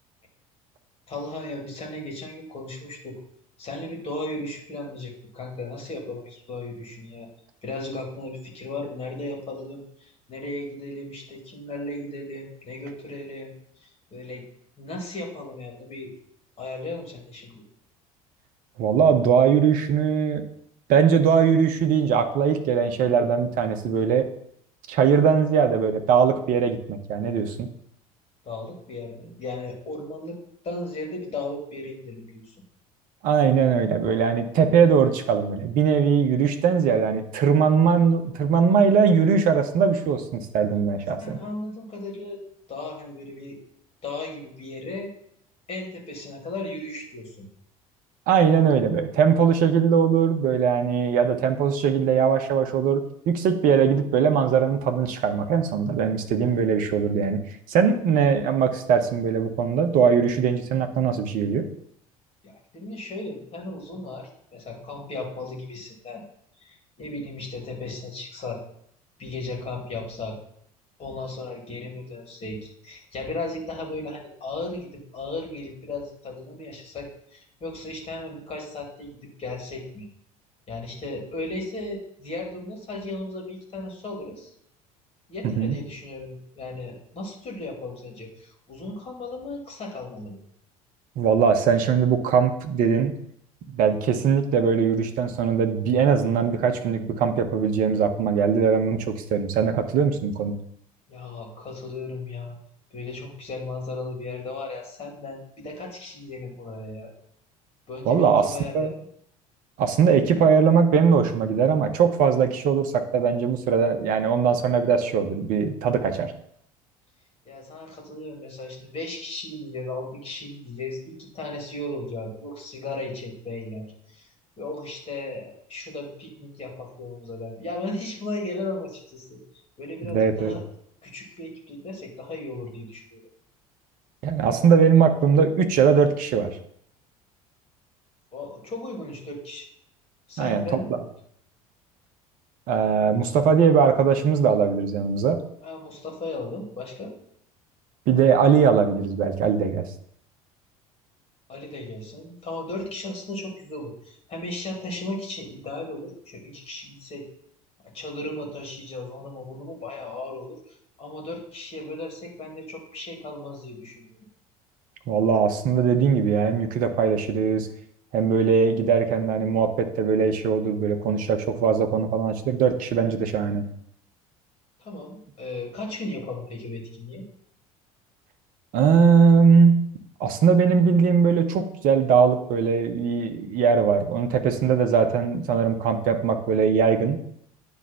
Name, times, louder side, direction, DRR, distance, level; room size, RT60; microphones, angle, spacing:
voice 1, 1.1-3.2 3.6-7.3 7.6-13.5 13.8-14.4 14.8-16.1 16.6-17.6 28.4-30.4 30.6-32.5 41.2-42.4 42.7-43.6 44.0-45.1 45.7-47.5 62.4-66.2 66.6-68.6 69.2-70.4 71.0-80.1 80.7-84.5 85.3-90.4 101.1-102.6 102.9-107.1 107.9-109.0 117.5-124.3 124.6-129.4 129.8-130.6 131.0-133.2 138.3-139.7 140.3-140.9 145.6-147.1 151.5-157.3 157.9-164.2 174.8-177.3, left 2 dB, 30° left, 1 dB, 2.5 m, -36 dB
voice 2, 18.8-20.4 20.9-24.3 24.9-27.7 33.2-41.4 48.3-57.4 57.7-61.7 85.5-85.8 91.2-93.1 93.7-100.6 108.1-108.4 108.7-108.9 109.8-116.3 130.0-130.5 134.2-136.5 140.4-141.0 142.7-145.4 148.1-149.8 165.1-167.7 168.1-173.6 178.7-179.8 180.2-187.2, right 6 dB, 45° right, 7 dB, 0.9 m, -20 dB
9.4 x 3.5 x 5.6 m, 0.69 s
figure-of-eight pair, 65°, 19 cm